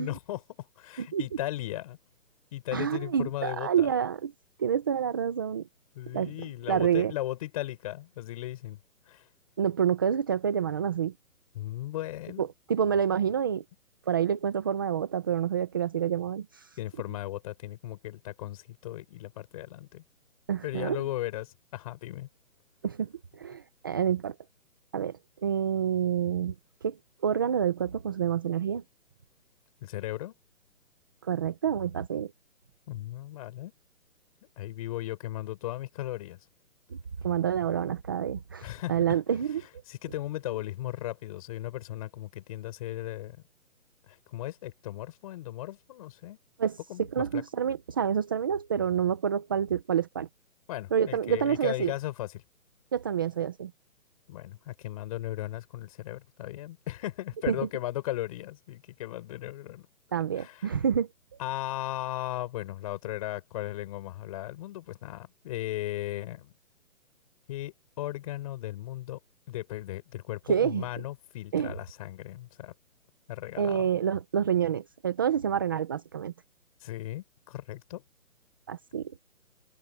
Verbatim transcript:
No, Italia. Italia Ah, tiene forma de bota. Italia. Tienes toda la razón. La, Sí, la la bota, regué. la bota itálica, así le dicen. No, pero nunca he escuchado que le llamaran así. Mm, Bueno, Tipo, tipo, me la imagino y por ahí le encuentro forma de bota, pero no sabía que así la llamaban. tiene forma de bota, tiene como que el taconcito y la parte de adelante. Pero ya Ajá. luego verás. Ajá, dime. Eh, no importa. A ver. eh, ¿qué órgano del cuerpo consume más energía? ¿El cerebro? Correcto, muy fácil. Mm, vale. Ahí vivo yo quemando todas mis calorías. Quemando neuronas cada día. Adelante. Si es que tengo un metabolismo rápido, soy una persona como que tiende a ser, eh, ¿cómo es? Ectomorfo, endomorfo, no sé. Un Pues poco sí más conozco esos flaco. términos, o sea, esos términos, pero no me acuerdo cuál, de- cuál es cuál. Bueno, Pero yo, el tam- yo que, también el que soy así. adelgaza fácil. Yo también soy así. Bueno, a quemando neuronas con el cerebro, está bien. Perdón, quemando calorías y que quemando neuronas. También. Ah, bueno, la otra era ¿cuál es la lengua más hablada del mundo? Pues nada. Eh, ¿qué órgano del mundo, de- de- del cuerpo ¿Qué? humano filtra la sangre? O sea, me regalado. Eh, los, los riñones. El todo el sistema renal, básicamente. Sí, correcto. Así.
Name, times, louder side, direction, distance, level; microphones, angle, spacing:
voice 1, 0.0-2.0 2.5-3.9 5.9-8.8 9.1-9.3 11.5-12.5 16.8-20.0 20.6-22.3 29.8-30.3 32.9-33.7 34.6-36.4 38.6-39.2 39.9-43.4 44.1-46.4 46.9-47.4 50.7-52.4 54.3-59.9 60.4-60.8 61.4-66.5 67.5-69.2 69.5-72.7 73.3-73.9 76.8-78.0, left 15 dB, 25° left, 6.5 m, -36 dB
voice 2, 2.7-4.3 4.6-5.6 6.1-6.3 6.7-7.1 9.6-11.1 12.4-13.6 14.1-16.8 20.5-21.0 22.8-24.3 24.9-25.1 25.4-26.5 26.8-27.0 27.2-28.8 31.2-32.3 37.2-39.6 46.6-50.3 50.9-51.9 52.9-53.7 57.5-57.6 60.1-61.1 70.5-70.9 71.5-71.7 73.6-76.3 78.7-79.1, right 8 dB, 15° right, 0.8 m, -28 dB
hypercardioid pair, 165°, 41 cm